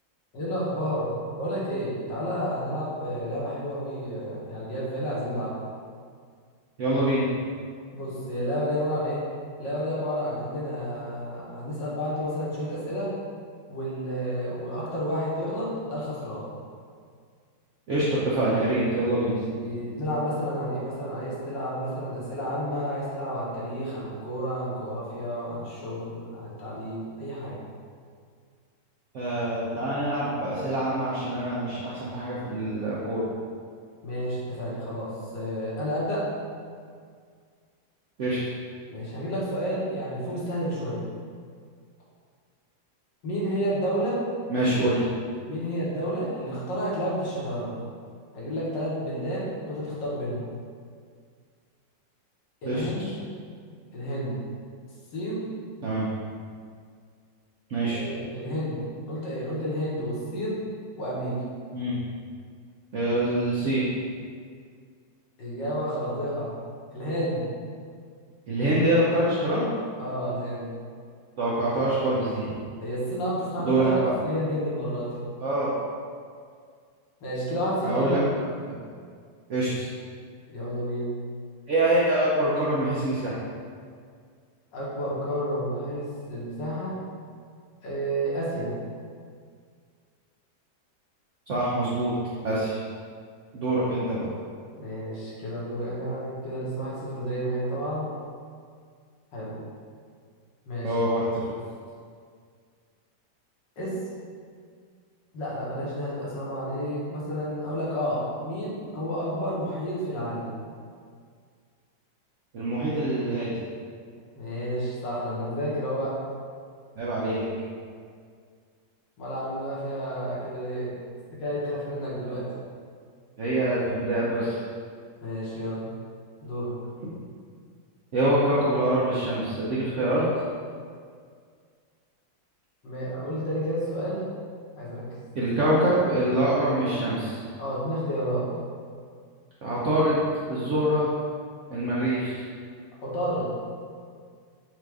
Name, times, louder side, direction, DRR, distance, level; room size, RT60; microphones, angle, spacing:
voice 1, 0.3-5.5 7.9-9.2 9.6-13.1 13.7-16.5 19.2-27.6 34.0-36.2 38.9-41.0 43.2-44.2 45.5-47.8 48.3-50.5 52.6-53.1 53.9-54.4 55.1-55.4 57.9-60.6 61.0-61.4 65.4-66.5 66.9-67.5 70.0-70.8 72.8-75.3 77.2-78.3 80.5-81.1 84.7-87.0 87.8-88.8 94.8-98.1 99.3-99.6 100.7-101.0 103.8-104.0 105.3-110.6 114.3-116.2 119.2-120.9 121.4-122.4 125.2-125.9 126.4-126.7 132.8-134.4 134.8-135.3 137.6-138.5 143.0-143.5, equal, 70° left, -7 dB, 1.8 m, -30 dB
voice 2, 6.8-7.3 17.9-19.3 29.1-33.2 38.2-38.4 44.5-45.0 52.7-52.9 55.8-56.1 57.7-58.0 61.7-62.0 62.9-63.9 68.5-69.7 71.4-72.5 73.6-74.1 75.4-75.7 77.8-78.2 78.7-78.8 79.5-79.9 81.7-83.4 91.5-92.1 92.4-92.8 93.5-94.3 100.8-101.3 112.5-113.5 117.0-117.5 123.4-124.6 128.1-130.2 135.3-137.4 139.6-140.2 140.5-141.1 141.7-142.4, right 1 dB, 65° right, -7 dB, 0.7 m, -25 dB
4.6 x 2.5 x 4.6 m, 2.1 s
omnidirectional pair, 2.0 m